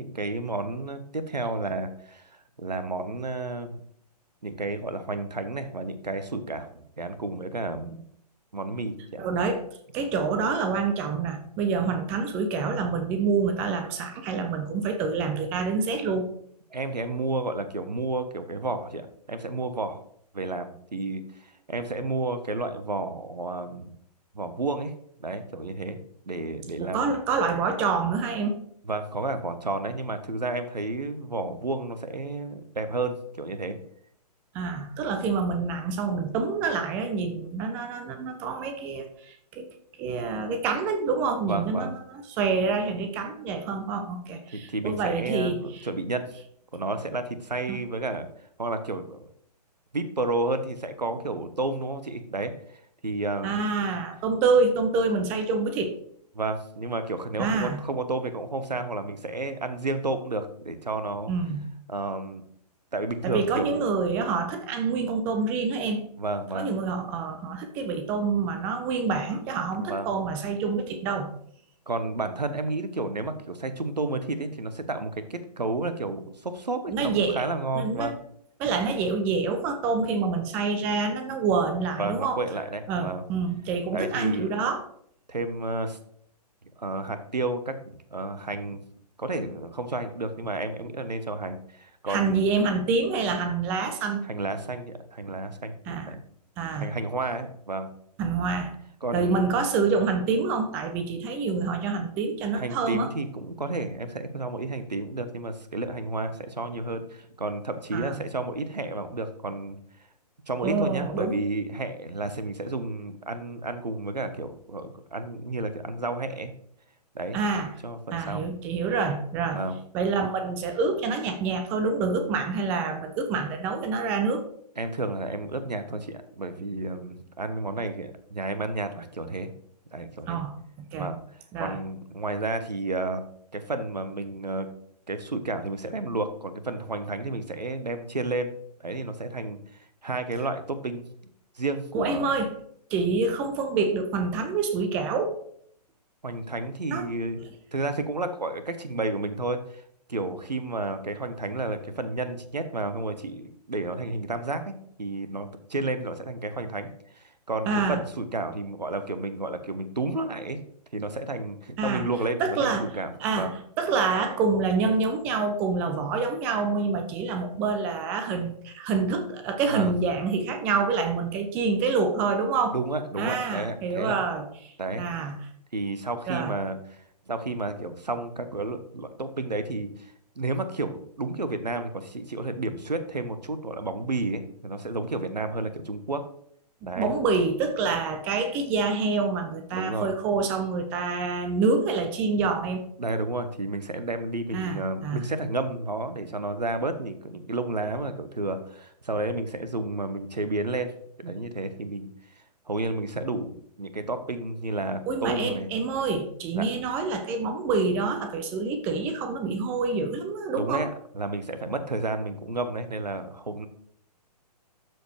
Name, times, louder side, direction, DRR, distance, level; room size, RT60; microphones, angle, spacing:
voice 1, 0.0-3.8 4.4-6.7 7.0-8.0 8.5-9.3 16.7-20.0 20.3-23.9 24.3-24.9 25.2-26.0 26.3-27.1 28.8-33.8 41.5-41.9 44.5-46.3 46.7-48.3 48.6-49.3 49.9-53.5 56.3-61.3 61.9-62.4 62.9-63.9 66.2-66.7 69.7-70.1 71.9-78.2 82.0-83.2 83.9-84.5 85.3-86.0 86.8-88.8 89.2-92.4 94.3-96.2 96.7-97.9 99.0-99.4 102.5-109.8 110.5-116.5 117.1-117.4 117.8-118.4 119.5-119.7 124.8-129.5 129.9-130.4 130.9-131.2 131.6-133.2 133.5-134.7 135.1-138.5 138.8-139.6 140.0-141.0 141.6-142.3 146.2-147.4 147.7-149.8 150.1-156.9 157.1-160.6 160.9-163.5 169.7-169.9 172.7-174.2 174.8-175.1 175.7-177.0 177.3-186.2 186.8-187.2 189.7-190.1 193.0-202.1 202.7-205.7 206.5-206.7 210.5-213.7, right 2 dB, 75° right, 11 dB, 1.1 m, -31 dB
voice 2, 9.2-9.6 9.9-16.3 26.8-28.6 34.5-39.7 40.0-42.0 42.4-45.9 47.7-47.8 53.4-55.9 57.4-57.8 61.3-61.6 63.2-66.0 66.5-71.3 76.9-77.4 77.7-78.1 78.6-82.4 82.9-84.8 92.1-94.3 95.9-96.1 96.6-96.9 98.2-98.7 99.1-103.1 107.9-108.2 110.6-111.4 117.3-117.7 118.1-119.6 119.9-124.4 130.3-130.5 130.8-131.1 131.5-131.8 141.9-142.5 142.9-145.4 146.9-147.1 157.7-158.0 161.8-162.1 162.4-162.9 163.2-172.8 173.2-175.4 176.3-176.6 187.0-192.8 194.5-195.3 205.1-210.9, right 4 dB, 10° right, 8 dB, 0.3 m, -27 dB
12.5 x 4.6 x 3.2 m, 0.65 s
figure-of-eight pair, 125°, 21 cm